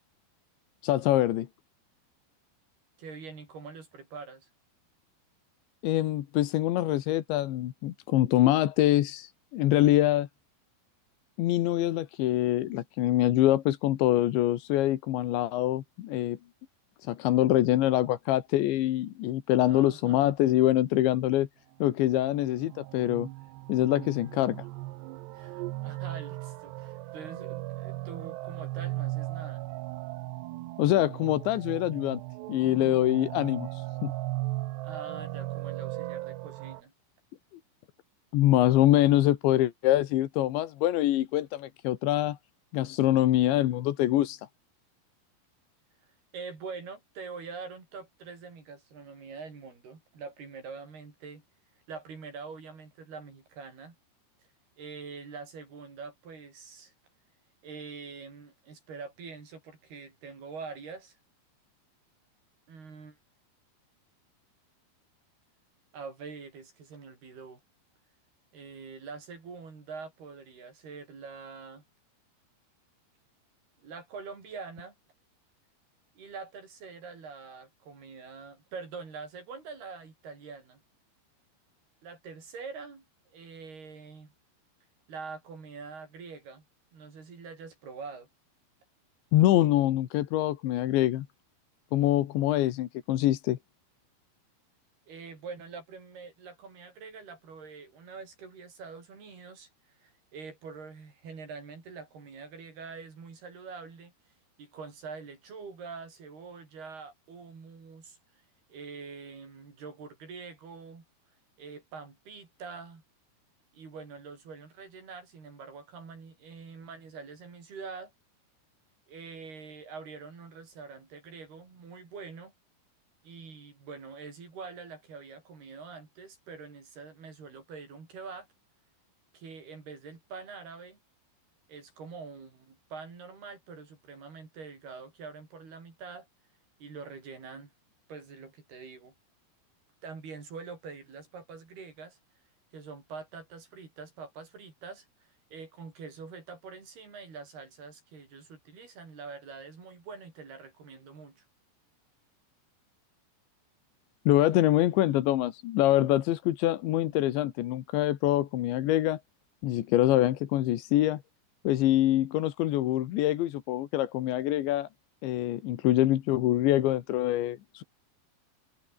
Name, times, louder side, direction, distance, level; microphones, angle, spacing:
voice 1, 0.8-1.5 5.8-10.3 11.4-16.4 17.0-21.5 21.8-23.3 23.7-24.7 30.8-32.2 32.5-34.1 38.3-42.4 42.7-44.5 89.3-91.3 91.9-93.6 154.3-159.2 159.6-161.2 161.7-164.9 165.2-167.8, left 14 dB, 90° left, 3.8 m, -25 dB
voice 2, 3.0-4.5 19.6-20.6 25.3-29.7 34.8-36.9 46.3-51.4 51.9-54.0 54.8-56.9 57.6-61.1 62.7-63.2 65.9-67.6 68.5-71.8 73.8-74.9 76.2-80.8 82.0-83.0 83.3-84.3 85.1-86.6 86.9-88.3 95.1-99.7 100.0-104.1 104.6-108.2 108.7-111.1 111.6-113.0 113.7-118.1 119.1-122.5 123.2-128.5 129.3-131.0 131.7-136.3 136.8-137.7 138.1-139.1 140.0-142.2 142.7-151.4, right 5 dB, 60° right, 8.0 m, -44 dB
sound 1, 22.1-36.8, right 19 dB, 80° right, 2.8 m, -37 dB
omnidirectional pair, 5.1 m